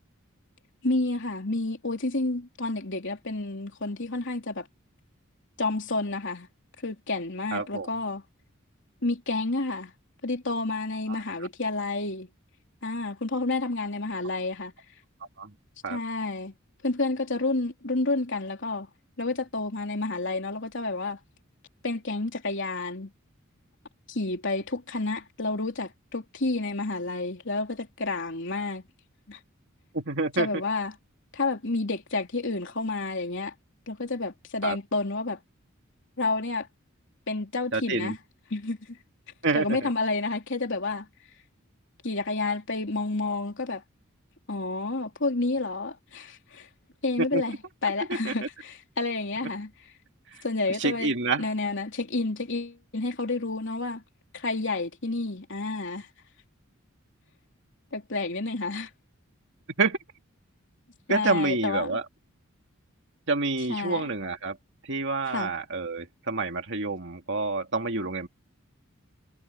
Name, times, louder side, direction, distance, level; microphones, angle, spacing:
voice 1, 0.8-4.7 5.6-6.5 6.8-8.2 9.0-9.9 10.2-12.3 12.8-14.7 15.9-16.5 16.8-18.9 19.2-21.2 21.8-23.1 24.1-28.9 29.3-29.4 30.4-30.9 31.3-33.5 33.9-35.4 36.2-36.7 37.3-38.2 38.5-39.0 39.5-41.1 42.0-43.8 44.5-46.7 47.0-47.6 47.8-49.7 50.4-51.1 51.4-54.0 54.3-56.1 57.9-58.9 61.1-61.9 63.7-64.0 65.3-65.5, left 3 dB, 60° left, 3.5 m, -30 dB
voice 2, 7.5-7.9 11.1-11.2 15.4-15.5 15.8-16.0 29.9-30.6 34.6-34.8 37.7-38.1 39.4-39.9 47.2-47.4 48.1-48.3 50.3-50.4 50.8-51.5 59.8-60.0 61.1-62.0 63.3-64.6 64.9-68.3, right 3 dB, 60° right, 2.4 m, -28 dB
head